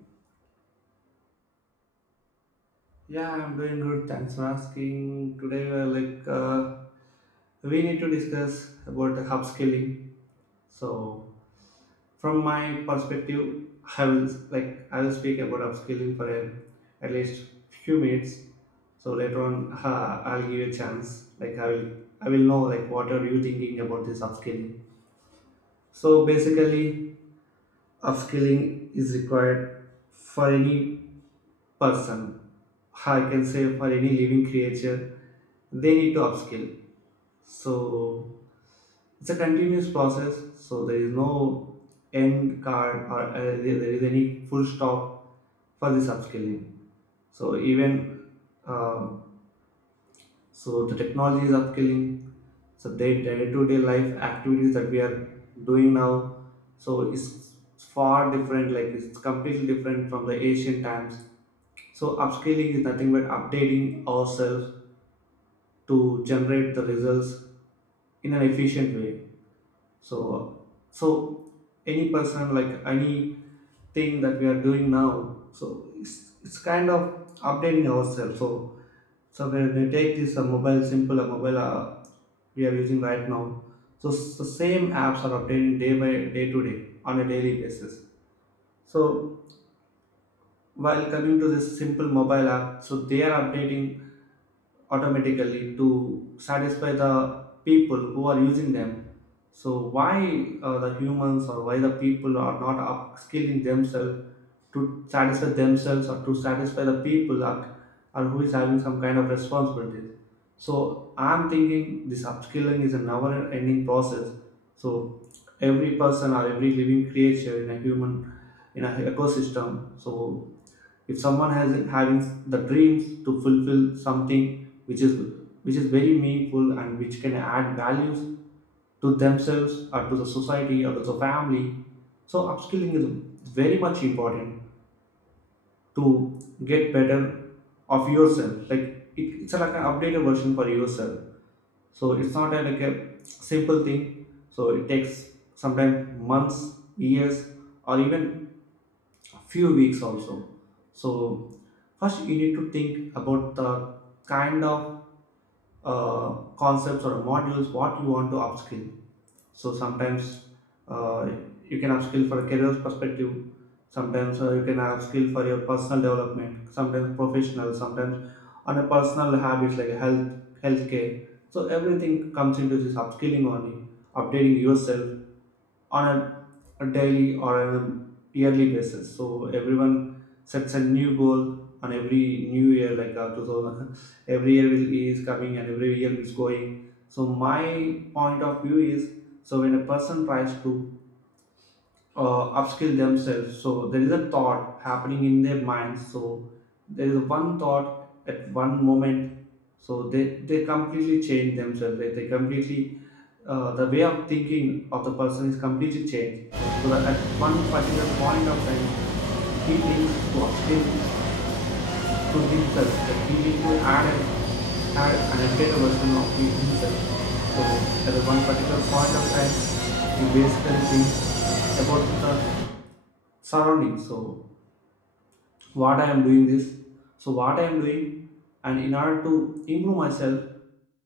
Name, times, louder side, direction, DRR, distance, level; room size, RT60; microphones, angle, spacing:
voice 1, 3.1-6.7 7.6-9.9 10.8-11.2 12.2-13.5 13.8-14.6 14.9-16.5 17.0-17.4 17.8-18.3 19.0-21.8 22.2-24.7 25.9-26.9 28.0-28.7 28.9-29.6 30.3-30.9 31.8-32.3 32.9-35.0 35.7-36.7 37.5-38.2 39.3-41.6 42.1-45.0 45.8-46.6 47.4-48.1 48.7-49.2 50.5-52.1 52.8-55.2 55.6-56.2 56.9-57.3 58.0-61.1 62.0-64.6 65.9-67.3 68.2-69.1 70.1-70.5 70.9-71.2 71.9-73.2 73.9-75.3 75.6-76.2 76.5-77.1 77.4-78.6 79.3-81.9 82.6-83.5 84.0-86.8 87.0-87.9 88.9-89.2 90.8-93.9 94.9-97.3 97.7-99.0 99.6-104.1 104.7-107.6 108.1-110.0 110.6-114.3 114.8-115.0 115.6-118.3 118.7-119.8 120.1-120.4 121.1-124.5 124.9-128.2 129.0-131.7 132.3-134.5 136.0-136.3 136.6-137.3 137.9-138.8 139.2-141.2 142.0-143.0 143.4-144.1 144.6-145.2 145.6-146.7 147.0-147.4 147.9-148.3 149.5-150.4 151.0-151.4 152.0-153.8 154.3-154.8 155.8-158.9 159.5-160.4 160.9-163.4 164.0-166.5 166.8-168.1 168.6-170.2 170.6-171.1 171.5-173.8 174.1-175.1 175.9-176.2 176.8-177.9 178.3-180.0 180.5-181.5 181.8-186.7 187.2-189.0 189.5-190.8 192.2-196.4 196.9-197.9 198.3-199.2 199.9-202.9 203.4-206.3 206.8-208.9 209.6-210.9 212.3-214.3 214.9-217.0 217.5-219.6 220.2-221.2 221.8-222.4 223.4-224.4 225.7-226.7 227.3-228.1 228.6-230.4, left 1 dB, 5° right, -2 dB, 0.5 m, -24 dB
sound 1, 206.5-222.6, equal, 90° right, 1.2 m, -26 dB
2.3 x 2.1 x 2.6 m, 0.71 s
cardioid pair, 80°, 43 cm